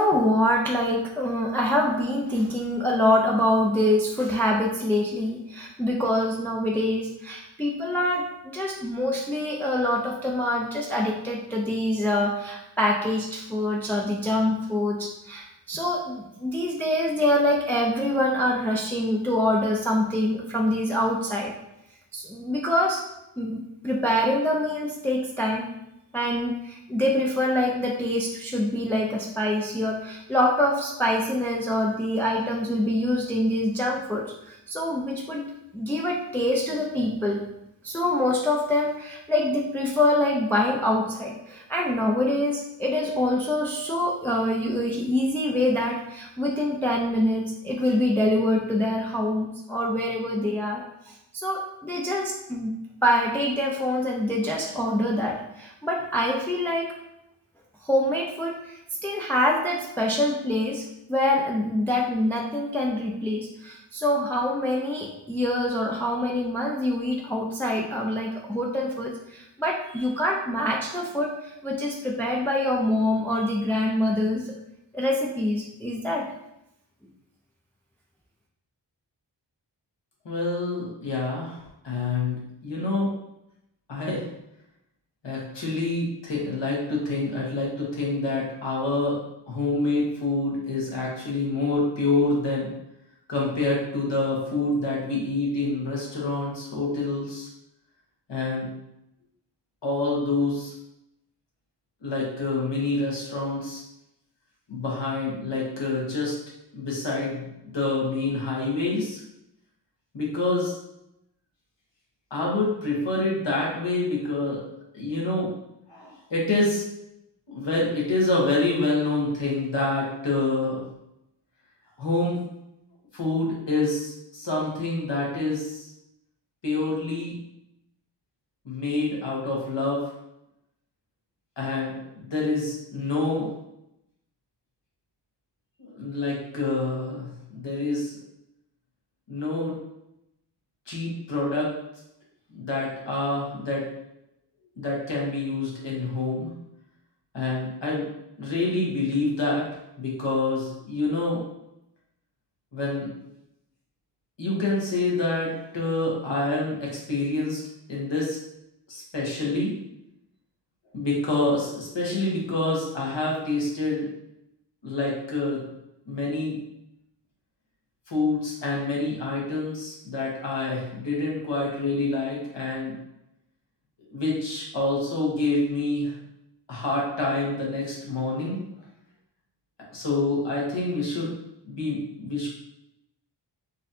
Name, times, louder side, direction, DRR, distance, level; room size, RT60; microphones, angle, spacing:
voice 1, 0.0-21.5 22.1-23.0 23.4-25.7 26.1-35.5 35.7-37.4 37.8-56.9 57.9-58.7 59.0-60.8 61.1-74.5 74.9-76.2, left 1 dB, 5° left, -1 dB, 0.4 m, -25 dB
voice 2, 80.2-83.1 83.9-84.2 85.2-89.2 89.5-92.7 93.3-97.5 98.3-98.7 99.8-100.7 102.0-103.8 104.7-106.4 106.7-109.2 110.1-110.7 112.3-114.6 114.9-115.5 115.9-116.8 117.5-120.8 122.0-122.4 123.1-125.8 126.6-127.4 128.6-130.0 131.6-133.5 135.8-138.1 139.3-139.8 140.9-141.7 142.5-143.9 144.8-146.5 147.3-148.1 148.4-149.7 150.0-151.4 152.7-153.1 154.4-157.6 157.9-158.4 158.9-159.7 160.9-164.1 164.8-165.6 166.1-166.6 168.1-172.9 174.1-176.1 176.7-178.6 179.9-181.3 181.7-182.5, left 2 dB, 75° left, -4 dB, 1.3 m, -27 dB
4.0 x 2.6 x 2.7 m, 0.84 s
wide cardioid pair, 95°, 44 cm